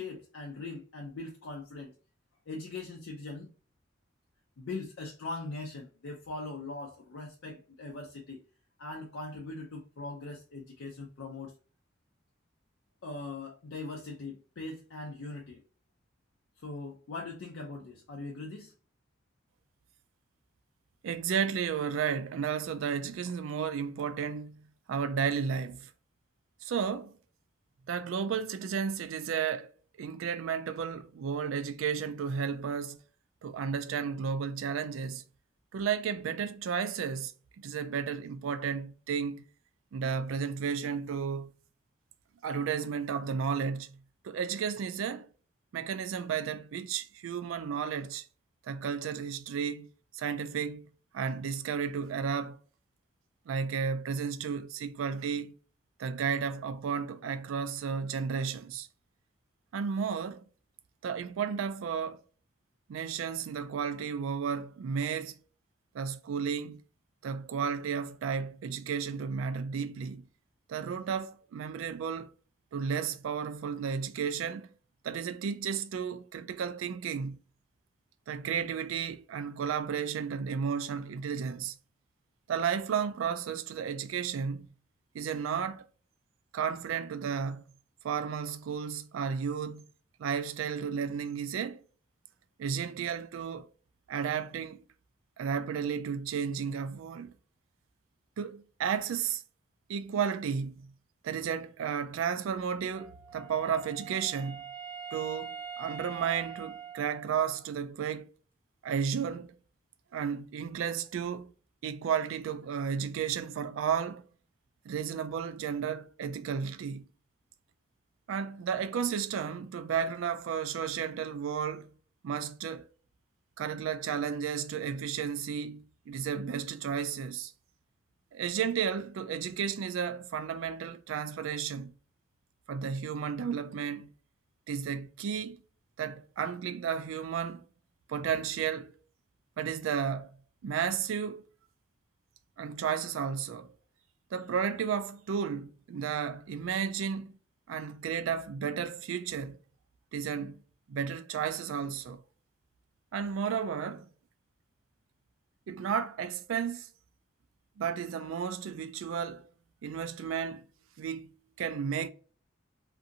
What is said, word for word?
shapes and dreams and builds confidence. Education citizen builds a strong nation. They follow laws, respect diversity, and contribute to progress. Education promotes uh, diversity, peace, and unity. So, what do you think about this? Are you agree with this? Exactly, you are right. And also, the education is more important our daily life. So, the global citizens, it is a incredible world education to help us to understand global challenges, to like a better choices. It is a better important thing in the presentation to advertisement of the knowledge. To education is a mechanism by that which human knowledge, the culture, history, scientific and discovery to Arab like a presence to equality, the guide of upon to across uh, generations, and more the important of uh, nations in the quality over mere the schooling, the quality of type education to matter deeply. The root of memorable to less powerful the education that is it teaches to critical thinking, the creativity and collaboration and emotional intelligence. The lifelong process to the education is a not confident to the formal schools or youth lifestyle to learning is a essential to adapting rapidly to changing of world. To access equality, there is a uh, transformative the power of education to undermine to crack cross to the quick assured and inclines to equality to uh, education for all reasonable gender ethicality and the ecosystem to background of a societal world must curricular challenges to efficiency. It is a best choices essential to education is a fundamental transformation for the human development. It is the key that unclick the human potential, but is the massive and choices also. The productive of tool, the imagine and create of better future, it is a better choices also. And moreover, it not expense but is the most virtual investment we can make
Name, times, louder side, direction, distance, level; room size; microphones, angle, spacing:
voice 1, 0.0-1.9 2.5-3.5 4.6-8.4 8.8-11.5 13.0-15.6 16.6-18.7, left 3 dB, 75° left, 0.5 m, -41 dB
voice 2, 21.0-25.9 26.6-27.2 27.9-29.7 30.0-33.0 33.4-35.2 35.7-39.4 39.9-41.5 42.4-45.3 45.7-48.3 48.6-49.9 50.1-52.6 53.5-55.5 56.0-58.9 59.7-60.4 61.0-62.2 62.9-65.4 65.9-66.8 67.2-70.2 70.7-72.3 72.7-74.7 75.0-77.4 78.3-81.7 82.5-84.7 85.1-85.9 86.5-87.6 88.0-89.9 90.2-91.8 92.6-93.7 94.1-94.8 95.4-97.3 98.4-99.4 99.9-100.9 101.2-104.7 105.1-108.3 108.8-109.5 110.1-111.5 111.8-114.2 114.8-117.0 118.3-121.9 122.2-122.9 123.6-127.5 128.3-132.0 132.7-134.1 134.7-135.6 136.0-137.6 138.1-138.9 139.6-140.4 140.6-141.5 142.6-143.7 144.3-147.3 147.7-149.6 150.1-150.6 150.9-152.2 153.1-154.1 155.7-156.9 157.8-159.5 159.8-160.6 161.0-161.3 161.6-162.1, right 7 dB, 85° right, 0.3 m, -33 dB
Wind instrument woodwind instrument, 103.0-107.7, right 6 dB, 15° right, 0.8 m, -44 dB
2.6 x 2.5 x 2.6 m
head